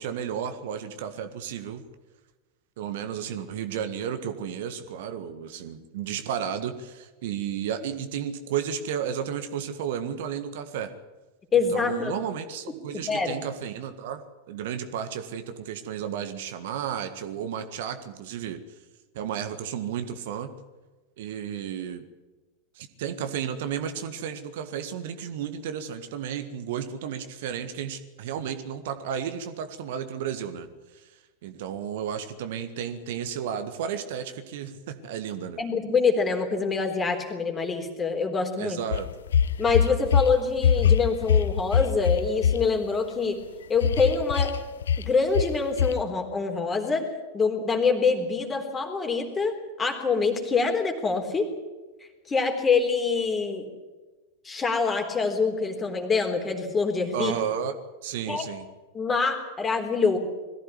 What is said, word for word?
a melhor loja de café possível, pelo menos assim no Rio de Janeiro, que eu conheço, claro, assim, disparado, e, e, e tem coisas que é exatamente o que você falou, é muito além do café. Exato. Então, normalmente são coisas que é. têm cafeína, tá? A grande parte é feita com questões à base de chamate ou, ou matcha, que inclusive é uma erva que eu sou muito fã, e que tem cafeína também, mas que são diferentes do café, e são drinks muito interessantes também, com gosto totalmente diferente, que a gente realmente não tá, aí a gente não tá acostumado aqui no Brasil, né? Então eu acho que também tem, tem esse lado, fora a estética que é linda, né? É muito bonita, né? Uma coisa meio asiática, minimalista, eu gosto muito. Exato. Mas você falou de, de menção honrosa, e isso me lembrou que eu tenho uma grande menção honrosa do, da minha bebida favorita atualmente, que é da The Coffee, que é aquele chá latte azul que eles estão vendendo, que é de flor de ervilha. Uh, sim, é sim. Maravilhoso.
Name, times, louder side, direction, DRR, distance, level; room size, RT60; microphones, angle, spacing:
voice 1, 0.0-1.8 2.8-10.9 11.7-18.6 19.1-20.5 21.2-22.0 22.7-30.7 30.9-31.0 31.4-35.6 38.6-39.1 57.1-57.8 58.0-58.7, right 8 dB, 55° right, 9 dB, 1.7 m, -33 dB
voice 2, 11.5-12.2 12.9-13.4 35.6-38.8 39.6-43.4 43.7-44.5 45.0-47.1 47.3-51.5 52.3-53.6 54.4-57.3 58.3-58.5 58.9-60.2, left 4 dB, 20° left, 5 dB, 3.7 m, -25 dB
sound 1, 38.9-40.3 40.6-42.6 43.8-44.6 44.8-45.0 45.3-45.5 45.8-45.9, left 8 dB, 65° left, 0.6 m, -22 dB
21.5 x 15.5 x 9.7 m, 1.2 s
figure-of-eight pair, 90°, 0 cm